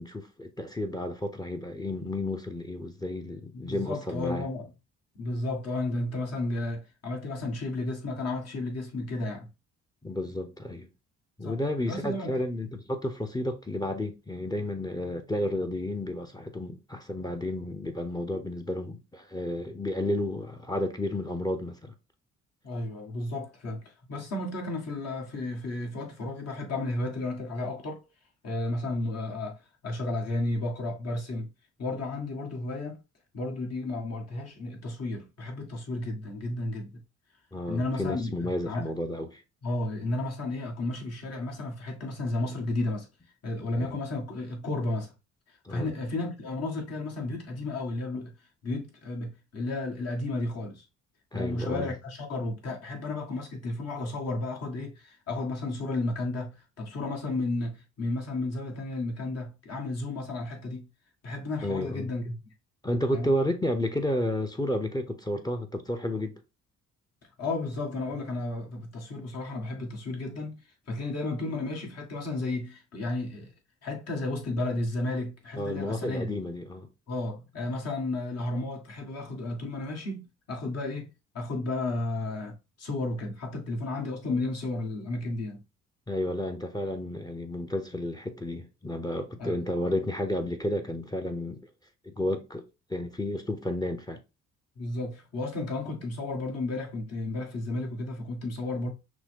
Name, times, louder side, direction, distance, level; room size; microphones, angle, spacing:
voice 1, 0.0-4.5 10.0-10.9 11.4-21.9 37.5-39.4 42.4-42.6 43.8-44.0 45.6-45.9 51.3-51.9 61.6-62.1 62.8-66.3 75.6-76.9 86.1-91.7 92.1-92.6 92.9-94.2, left 1 dB, 15° left, 0.7 m, -32 dB
voice 2, 3.5-4.7 5.1-9.5 11.4-11.6 11.9-12.3 22.6-28.0 28.4-31.5 31.8-33.0 33.3-37.0 37.7-38.9 39.6-43.1 43.4-45.1 45.5-48.3 48.6-50.8 51.3-60.9 61.2-62.5 63.1-63.3 67.4-70.6 70.9-73.5 73.8-76.4 77.1-85.6 89.4-89.6 89.8-89.9 94.7-98.9, left 2 dB, 55° left, 1.7 m, -33 dB
6.0 x 2.2 x 3.6 m
cardioid pair, 90°, 30 cm